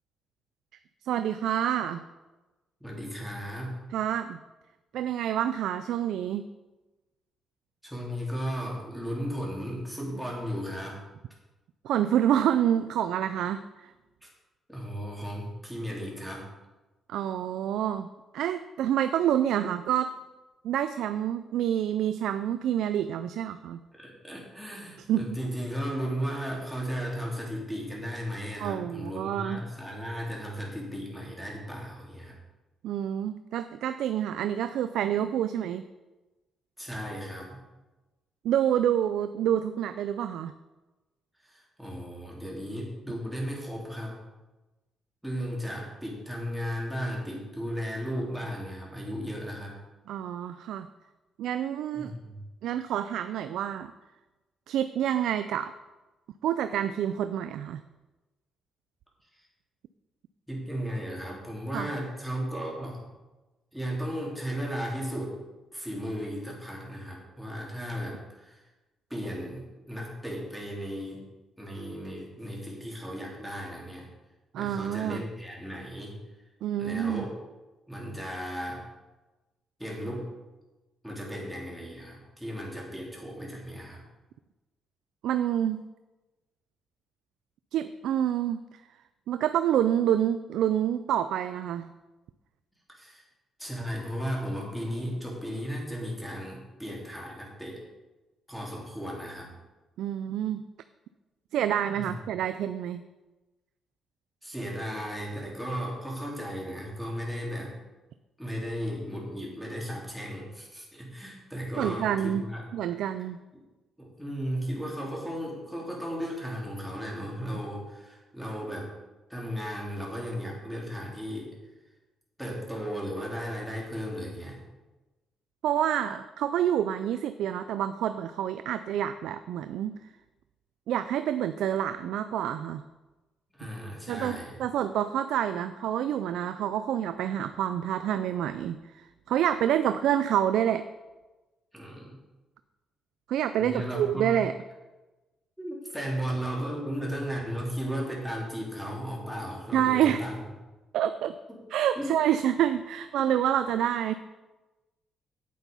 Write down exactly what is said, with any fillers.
สวัสดีค่ะสวัสดีครับค่ะเป็นยังไงบ้างคะช่วงนี้ช่วงนี้ก็ลุ้นผลฟุตบอลอยู่ครับผลฟุตบอลของอะไรคะอ๋อของพรีเมียร์ลีกครับอ๋อเอ๊ะแต่ทำไมต้องลุ้นเนี่ยคะก็ได้แชมป์มีมีแชมป์พรีเมียร์ลีกแล้วไม่ใช่เหรอคะ จริงๆก็ลุ้นว่าเขาจะทำสถิติกันได้ไหมอะอ๋อครับผมลุ้นว่าซาร่าจะทำสถิติใหม่ได้หรือเปล่าอย่างเงี้ยครับอืมก็ก็จริงค่ะอันนี้ก็คือแฟนลิเวอร์พูลใช่ไหมใช่ครับดูดูดูทุกนัดเลยหรือเปล่าคะอ๋อเดี๋ยวนี้ดูได้ไม่ครบครับเรื่องจากติดทำงานบ้างติดดูแลลูกบ้างเนี่ยครับอายุเยอะแล้วครับอ๋อค่ะงั้นอืม งั้นขอถามหน่อยว่าคิดยังไงกับผู้จัดการทีมคนใหม่อะคะคิดยังไงอะครับผมว่าค่ะเขาก็ยังต้องใช้เวลาพิสูจน์ฝีมืออีกสักพักนะครับว่าถ้าแบบเปลี่ยนนักเตะไปในในในในสิ่งที่เขาอยากได้แล้วเนี่ยอ๋อ แล้วเขาจะเล่นแผนไหนอืแล้วมมันจะเกมลุกมันจะเป็นยังไงอะครับที่มันจะเปลี่ยนโฉมไปจากเนี้ยครับมันคิดอืมมันก็ต้องลุ้นลุ้นลุ้นต่อไปนะคะใช่เพราะว่าผมว่าปีนี้จบปีนี้น่าจะมีการเปลี่ยนถ่ายนักเตะพอสมควรนะครับ อืมเสียดายไหมคะเสียดายเทนไหมเสียดายแต่ก็ก็เข้าใจนะก็ไม่ได้แบบไม่ได้หงุดหงิดไม่ได้สาปแช่งแต่ก็เหมือนกันคิดว่าเหมือนกันอืมคิดว่าเขาก็คงเขาก็ต้องเลือกทางของเขาแหละเนาะเราเราแบบทำงานเราก็ยังอยากเลือกทางที่เติบโตหรือว่าได้รายได้เพิ่มเลยเนี่ยเพราะว่าเขาก็อยู่มายี่สิบปีแล้วแต่บางคนเหมือนเขาอาจจะอยากแบบเหมือนอยากให้เป็นเหมือนเจอหลานมากกว่าค่ะอ่าแต่ใช่แต่แต่ส่วนตัวเข้าใจนะเขาก็อยู่มานานเขาก็คงอยากไปหาความท้าทายใหม่ๆเขาอยากไปเล่นกับเพื่อนเขาได้วยแหละอืมเขาอยากไปเล่นกับครูเนี่ยเราก็ได้วยแหละ แฟนบอลเราก็ลุ้นมาตั้งนานเราคิดว่าไปตามจีบเขาอ๋อเปล่าเราใช่ โดนเขาตาม ใช่ใช่เรานึกว่าเราจะได้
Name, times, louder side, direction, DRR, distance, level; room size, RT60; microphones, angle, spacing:
voice 1, 1.0-2.0 3.9-4.4 4.9-6.5 11.8-13.9 17.1-18.1 18.3-20.1 20.6-23.8 25.1-25.3 28.6-29.6 32.8-35.9 38.4-40.5 50.1-50.9 51.4-52.1 52.6-53.9 54.7-55.7 56.4-57.8 61.7-61.9 74.5-75.2 76.6-77.3 85.2-85.8 87.7-88.6 89.3-91.9 100.0-100.6 101.5-103.0 111.8-112.4 112.7-113.4 125.6-130.0 130.9-132.8 134.1-140.8 143.3-144.5 149.7-150.3 150.9-151.3 151.7-154.1, right 10 dB, 80° right, 11 dB, 0.4 m, -27 dB
voice 2, 2.8-3.8 7.8-11.0 14.2-14.3 14.7-16.5 23.9-32.4 36.8-37.6 41.4-44.2 45.2-49.8 51.9-52.4 60.5-63.0 63.7-65.4 65.7-68.6 69.1-71.2 71.6-74.1 74.5-76.1 76.8-77.3 77.9-78.8 79.8-80.3 81.0-84.0 92.9-93.2 93.6-97.8 98.5-99.5 101.9-102.2 104.4-107.8 108.4-112.6 113.5-113.6 114.0-118.9 119.3-121.5 122.4-124.6 133.5-134.6 141.7-142.2 143.6-144.5 145.6-150.4 151.5-151.6 152.0-152.1, equal, ahead, -3 dB, 3.5 m, -35 dB
8.5 x 7.8 x 5.5 m, 1.1 s
cardioid pair, 90°, 0 cm